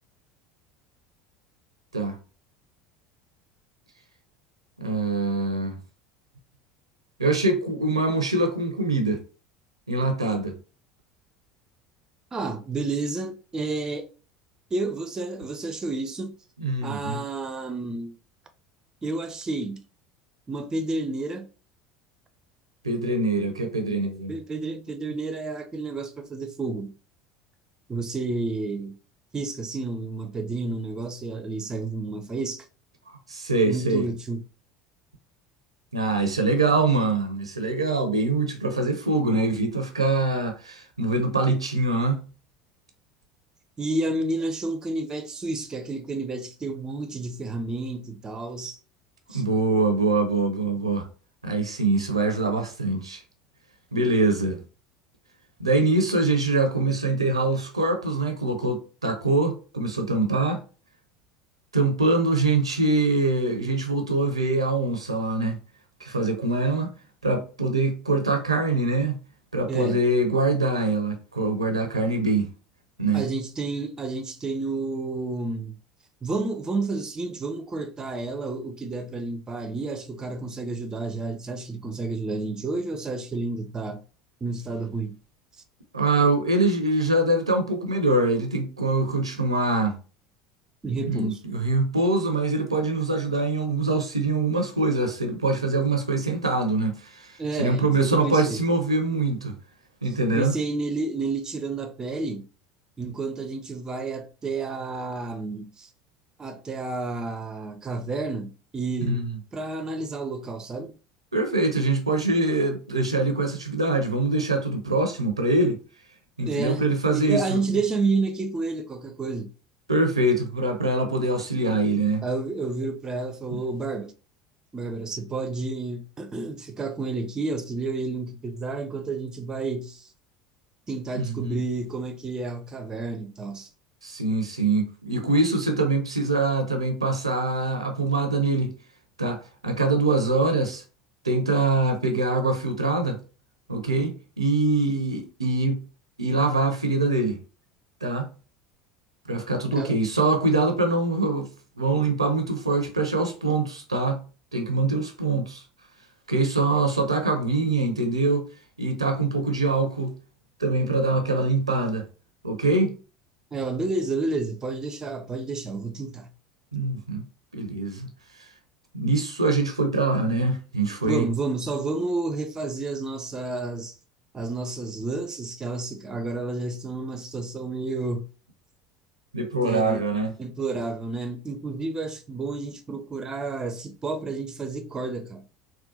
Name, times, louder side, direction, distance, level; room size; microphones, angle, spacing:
voice 1, 4.8-5.8 7.2-9.2 9.9-10.5 16.6-17.2 22.8-24.3 33.3-34.0 35.9-42.2 49.3-51.1 51.4-53.2 53.9-54.6 55.6-60.6 61.7-65.6 66.0-66.9 67.2-69.2 69.5-72.5 73.0-73.2 85.9-90.0 91.1-99.6 100.0-100.5 109.1-109.4 111.3-115.8 116.4-117.6 119.9-122.2 123.5-123.6 131.1-131.6 134.0-138.7 139.2-140.8 141.2-143.2 143.7-145.8 146.2-147.4 148.0-148.3 149.3-151.5 151.8-154.2 154.5-155.6 156.3-158.5 158.8-160.1 160.6-162.0 162.4-162.9 166.7-167.2 167.5-168.1 168.4-168.5 168.9-171.3 179.3-180.3, right 2 dB, 85° right, 0.5 m, -24 dB
voice 2, 12.3-14.1 14.7-16.4 16.8-18.2 19.0-19.8 20.5-21.5 24.3-26.9 27.9-29.0 29.3-32.6 33.6-34.4 43.8-48.8 49.3-49.4 69.7-70.0 73.1-75.8 76.2-84.0 84.4-85.2 90.8-91.4 97.4-98.6 100.3-102.5 103.0-105.9 106.4-109.2 109.5-110.9 116.4-116.8 117.1-119.5 122.2-124.1 124.7-130.1 130.9-133.7 149.7-149.9 163.5-166.3 171.0-174.0 174.3-178.3 179.6-180.0 180.4-185.4, right 3 dB, 20° right, 0.5 m, -30 dB
3.7 x 2.2 x 2.8 m
figure-of-eight pair, 70°, 3 cm